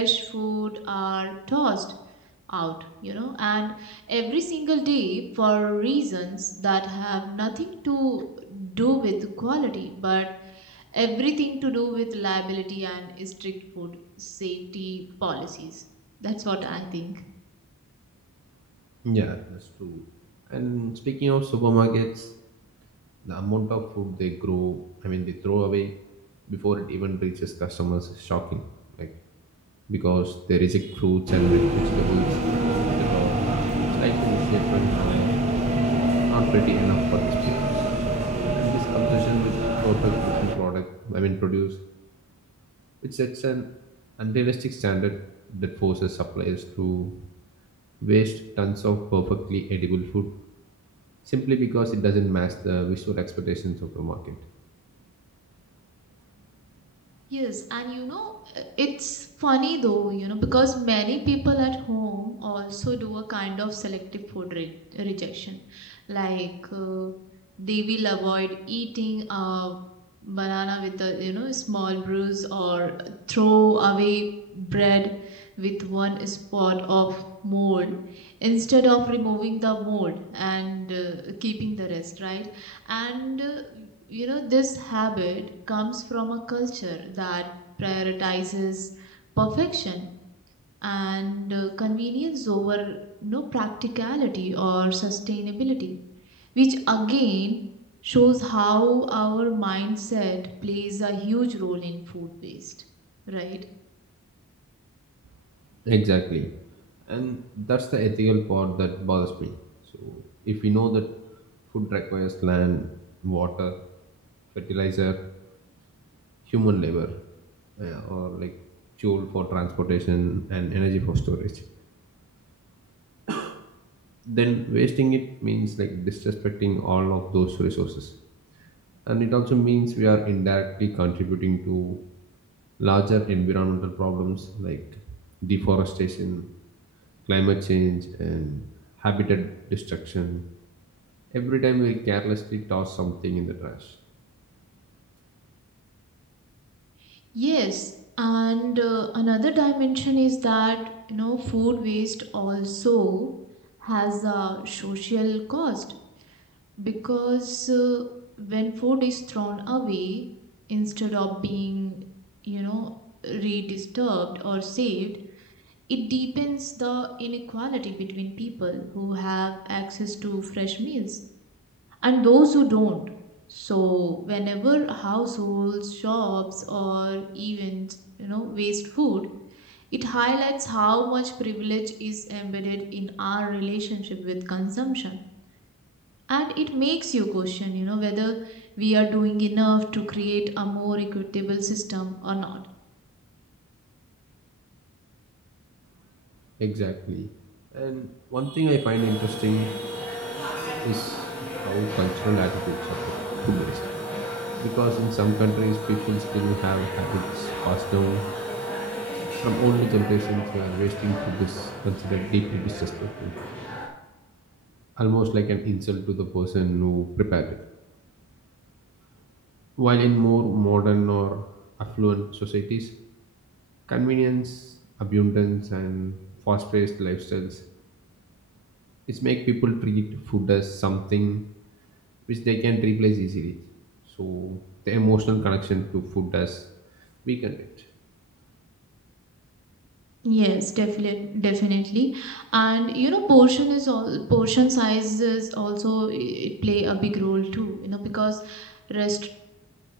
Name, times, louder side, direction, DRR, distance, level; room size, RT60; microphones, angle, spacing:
voice 1, 0.0-1.8 2.5-2.8 3.0-10.3 10.7-13.9 14.2-15.8 16.2-17.1 57.3-67.1 67.6-69.8 70.2-72.9 73.3-74.3 74.5-87.5 87.8-88.9 89.4-90.1 90.8-96.0 96.6-97.6 98.0-102.6 103.3-103.6 147.3-147.9 148.2-150.8 151.1-153.3 153.8-155.8 156.8-158.0 158.4-160.2 160.7-162.0 162.5-162.9 163.2-165.1 165.9-171.2 172.0-173.0 173.5-179.3 179.9-185.2 186.3-192.6 240.2-249.3, right 3 dB, 65° right, 8 dB, 0.9 m, -25 dB
voice 2, 19.0-20.0 20.5-22.3 23.2-25.9 26.5-28.6 29.0-29.1 29.9-32.4 32.9-33.3 34.0-35.3 36.3-37.6 38.6-39.5 39.8-41.8 43.0-43.7 44.2-45.2 45.5-47.1 48.0-50.3 51.3-54.4 105.9-106.5 107.1-109.5 110.0-111.1 111.7-112.8 113.2-113.7 114.6-115.2 116.5-117.1 117.8-118.5 119.0-121.5 123.3-123.6 124.3-128.1 129.1-132.0 132.8-134.8 135.4-136.4 137.3-138.6 139.0-140.4 141.3-143.9 196.6-197.3 197.7-200.5 200.8-201.3 201.6-203.1 203.4-203.8 204.6-208.2 209.4-213.3 215.0-217.6 219.8-221.4 221.8-222.9 223.9-224.7 225.0-226.2 226.5-227.6 229.1-231.4 232.3-233.5 234.2-234.6 234.9-236.6 237.3-237.6, right 4 dB, 85° right, 5 dB, 0.6 m, -24 dB
sound 1, 31.3-40.5, right 1 dB, 30° right, 0.8 m, -24 dB
sound 2, 199.0-213.9, equal, 5° left, 1.8 m, -33 dB
14.5 x 4.8 x 5.0 m, 1.0 s
head